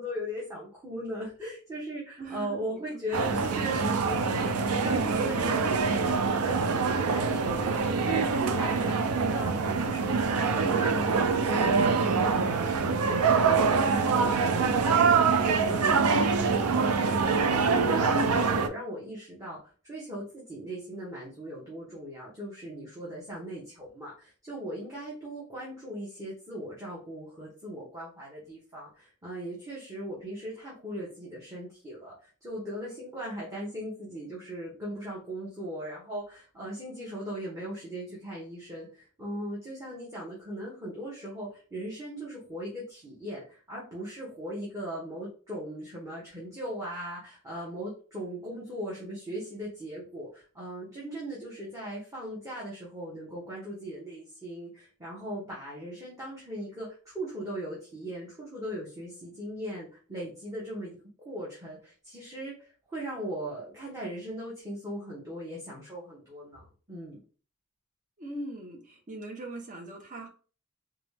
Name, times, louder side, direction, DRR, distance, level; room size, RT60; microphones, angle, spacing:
voice 1, 0.0-61.0 61.2-62.5 62.9-67.2, equal, 15° right, -7 dB, 1.1 m, -39 dB
voice 2, 2.2-2.8 3.1-3.4 68.2-70.3, right 2 dB, 35° right, 1 dB, 0.8 m, -41 dB
sound 1, 3.1-18.7, right 5 dB, 80° right, 0.5 m, -25 dB
3.9 x 2.4 x 3.3 m, 0.38 s
head